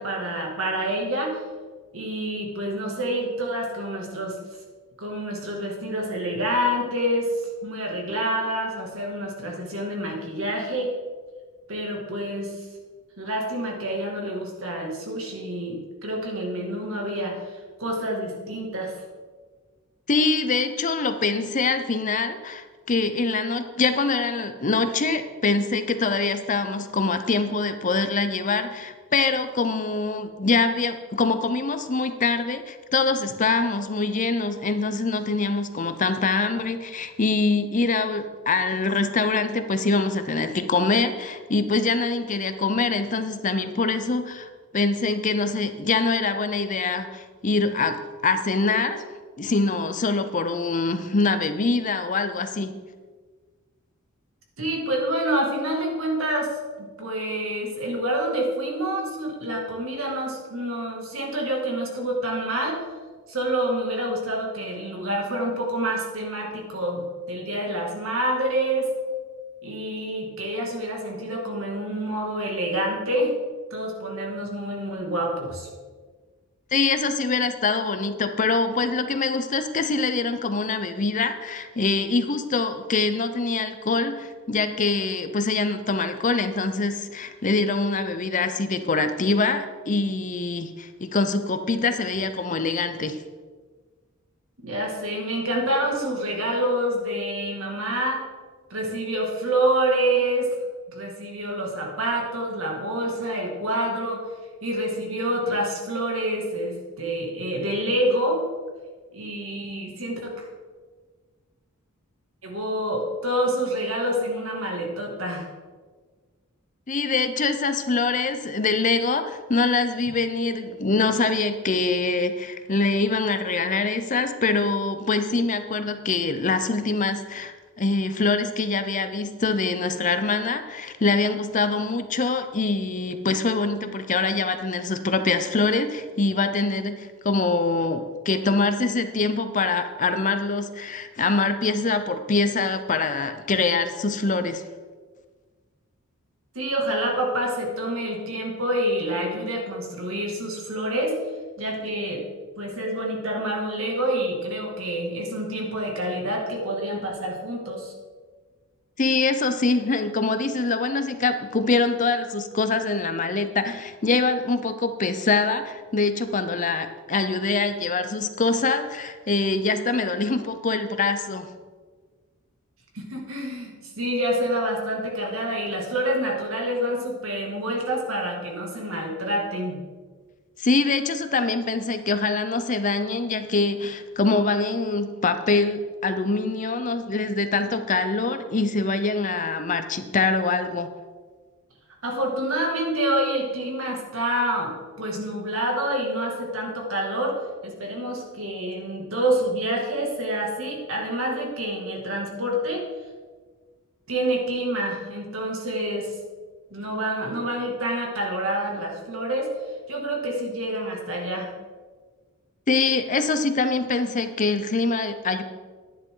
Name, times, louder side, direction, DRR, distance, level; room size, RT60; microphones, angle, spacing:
voice 1, 0.0-1.4 1.9-4.4 5.0-7.3 7.6-11.0 11.7-12.5 13.2-17.4 17.8-18.9 54.6-56.5 56.8-62.8 63.3-68.9 69.6-73.3 73.7-75.7 94.6-98.2 98.7-100.5 100.9-104.3 104.6-108.4 109.1-110.5 112.4-115.5 146.5-151.1 151.6-152.2 152.6-157.9 172.9-179.8 192.0-194.7 195.0-197.4 197.6-202.9 204.1-206.1 206.7-209.5 209.9-211.5, right 1 dB, 75° right, 0 dB, 2.3 m, -27 dB
voice 2, 20.1-49.0 49.4-52.7 76.7-93.2 116.9-144.6 159.0-171.5 180.6-190.9 212.7-215.4, left 3 dB, 35° left, 10 dB, 0.7 m, -24 dB
11.0 x 10.0 x 3.9 m, 1.5 s
head